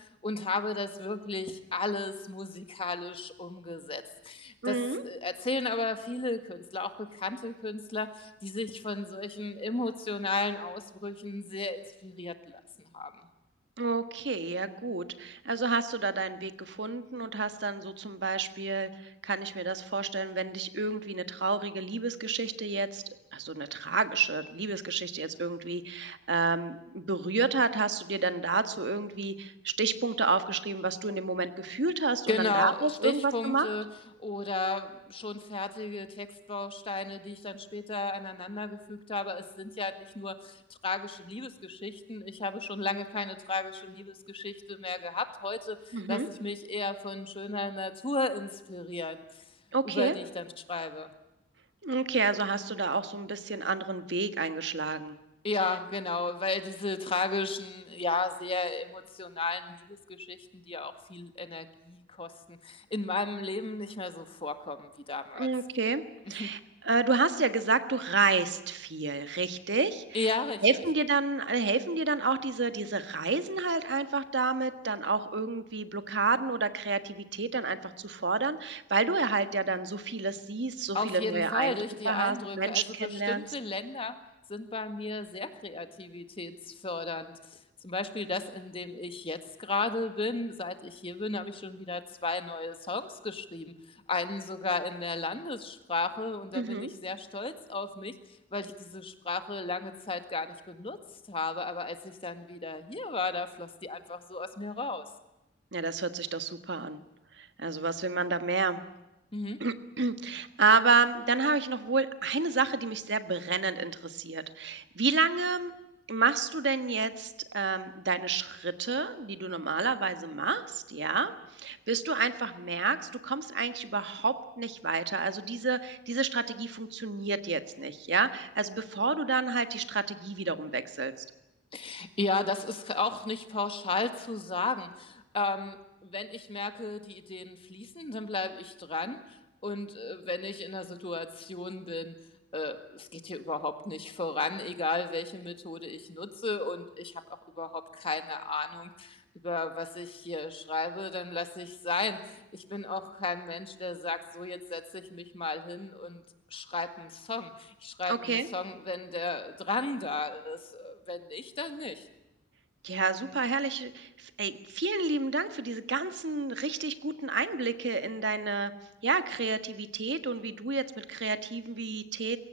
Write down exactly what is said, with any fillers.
und habe das wirklich alles musikalisch umgesetzt. Das Mhm. erzählen aber viele Künstler, auch bekannte Künstler, die sich von solchen emotionalen Ausbrüchen sehr inspiriert lassen haben. Okay, ja gut. Also hast du da deinen Weg gefunden und hast dann so zum Beispiel, kann ich mir das vorstellen, wenn dich irgendwie eine traurige Liebesgeschichte jetzt, also eine tragische Liebesgeschichte jetzt irgendwie ähm, berührt hat, hast du dir dann dazu irgendwie Stichpunkte aufgeschrieben, was du in dem Moment gefühlt hast und dann Genau, daraus irgendwas gemacht? Stichpunkte oder schon fertige Textbausteine, die ich dann später aneinandergefügt habe. Es sind ja nicht nur tragische Liebesgeschichten. Ich habe schon lange keine tragische Liebesgeschichte mehr gehabt. Heute lasse ich Mhm. mich eher von schöner Natur inspirieren, über die ich Okay. dann schreibe. Okay, also hast du da auch so ein bisschen anderen Weg eingeschlagen. Ja, genau, weil diese tragischen, ja, sehr emotionalen Liebesgeschichten, die ja auch viel Energie kosten, in meinem Leben nicht mehr so vorkommen wie damals. Okay. Äh, du hast ja gesagt, du reist viel, richtig? Ja, Helfen richtig. dir dann äh, helfen dir dann auch diese diese Reisen halt einfach damit, dann auch irgendwie Blockaden oder Kreativität dann einfach zu fordern, weil du ja halt ja dann so vieles siehst, so Auf viele jeden neue Fall durch Eindrücke die hast, Eindrücke. Menschen Also bestimmte kennenlernst? Länder sind bei mir sehr kreativitätsfördernd. Zum Beispiel das, in dem ich jetzt gerade bin. Seit ich hier bin, habe ich schon wieder zwei neue Songs geschrieben. Einen sogar in der Landessprache. Und da bin ich Mhm. sehr stolz auf mich, weil ich diese Sprache lange Zeit gar nicht benutzt habe. Aber als ich dann wieder hier war, da floss die einfach so aus mir raus. Ja, das hört sich doch super an. Also, was will man da mehr? Mhm. Aber dann habe ich noch wohl eine Sache, die mich sehr brennend interessiert. Wie lange machst du denn jetzt, ähm, deine Schritte, die du normalerweise machst, ja, bis du einfach merkst, du kommst eigentlich überhaupt nicht weiter? Also, diese diese Strategie funktioniert jetzt nicht, ja? Also, bevor du dann halt die Strategie wiederum wechselst. Ja, das ist auch nicht pauschal zu sagen. Ähm, wenn ich merke, die Ideen fließen, dann bleibe ich dran. Und äh, wenn ich in der Situation bin, äh, es geht hier überhaupt nicht voran, egal welche Methode ich nutze und ich habe auch überhaupt keine Ahnung, über was ich hier schreibe, dann lasse ich sein. Ich bin auch kein Mensch, der sagt, so jetzt setze ich mich mal hin und schreibe einen Song. Ich schreibe einen Okay. Song, wenn der Drang da ist. Wenn nicht, dann nicht. Ja, super herrlich. Ey, vielen lieben Dank für diese ganzen richtig guten Einblicke in deine, ja, Kreativität und wie du jetzt mit Kreativität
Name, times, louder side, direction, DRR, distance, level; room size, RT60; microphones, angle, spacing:
voice 1, 0.0-12.3 12.9-13.1 32.3-33.9 34.2-49.4 49.9-51.1 55.4-65.5 66.4-66.5 70.1-70.8 80.9-84.2 84.5-87.3 87.8-98.2 98.5-101.0 101.3-105.1 109.3-109.6 131.7-135.8 136.0-139.2 139.6-142.1 142.5-147.2 147.6-152.2 152.5-156.2 156.5-162.1, left 3 dB, 30° left, 10 dB, 1.8 m, -34 dB
voice 2, 4.6-5.0 13.8-18.9 19.2-23.0 23.3-33.7 45.9-46.3 49.7-50.2 51.8-55.1 65.3-66.0 66.3-70.3 70.6-81.8 82.0-83.5 96.5-96.9 105.7-107.0 107.4-108.8 109.6-115.7 116.1-131.1 158.1-158.5 162.8-168.7 169.0-172.4, right 4 dB, 70° right, 11 dB, 1.5 m, -30 dB
22.0 x 17.5 x 9.9 m, 0.94 s
head